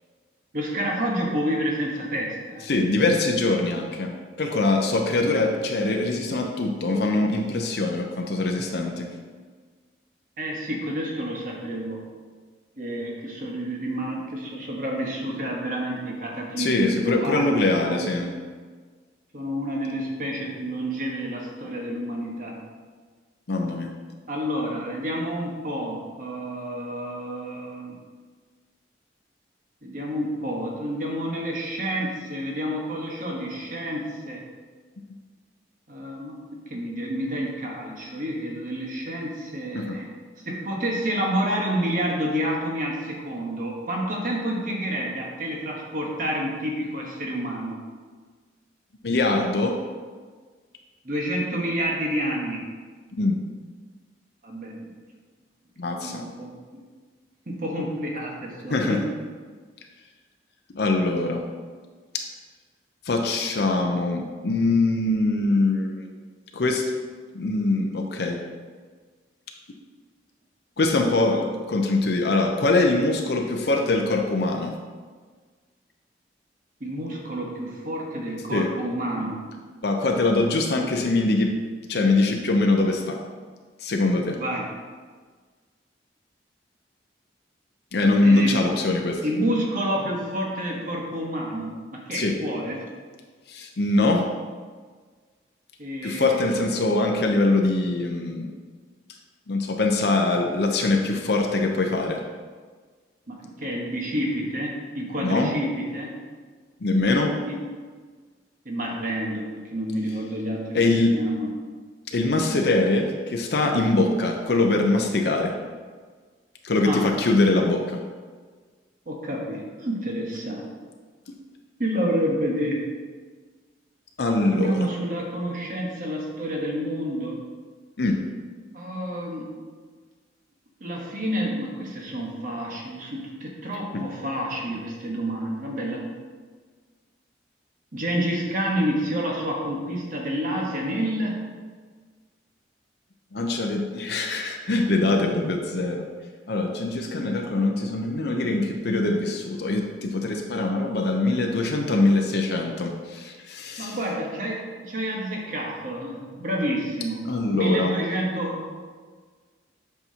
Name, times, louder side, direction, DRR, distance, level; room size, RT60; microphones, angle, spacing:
voice 1, 0.5-2.6 10.4-12.0 12.8-18.1 19.3-22.6 24.3-28.0 29.8-34.4 35.9-36.4 36.7-40.1 40.4-47.8 51.0-52.6 54.4-54.9 55.8-56.6 57.5-59.0 76.8-79.5 84.4-84.7 88.2-88.8 89.2-92.8 95.8-96.4 103.3-106.1 107.5-107.6 108.6-111.5 116.8-117.1 119.1-120.7 121.8-122.8 124.4-127.4 128.7-129.5 130.8-136.1 137.9-141.4 153.8-157.2 157.5-158.6, equal, 50° right, -1 dB, 1.2 m, -29 dB
voice 2, 2.7-9.1 16.6-18.4 23.5-23.9 39.7-40.0 49.0-49.8 53.1-53.4 55.8-56.2 58.7-59.0 60.7-61.4 63.0-66.1 66.5-66.9 67.3-68.4 70.8-74.7 78.5-78.7 79.8-81.5 81.9-83.2 83.8-84.4 87.9-89.2 92.1-92.4 93.5-94.3 96.0-98.5 99.5-102.2 105.2-105.6 106.8-107.3 110.7-111.2 112.1-115.5 116.6-118.0 124.2-124.9 128.0-128.2 133.9-134.0 143.3-146.0 146.5-154.0 157.3-158.0, left 2 dB, 65° left, 2 dB, 0.6 m, -23 dB
8.0 x 5.8 x 2.8 m, 1.5 s
head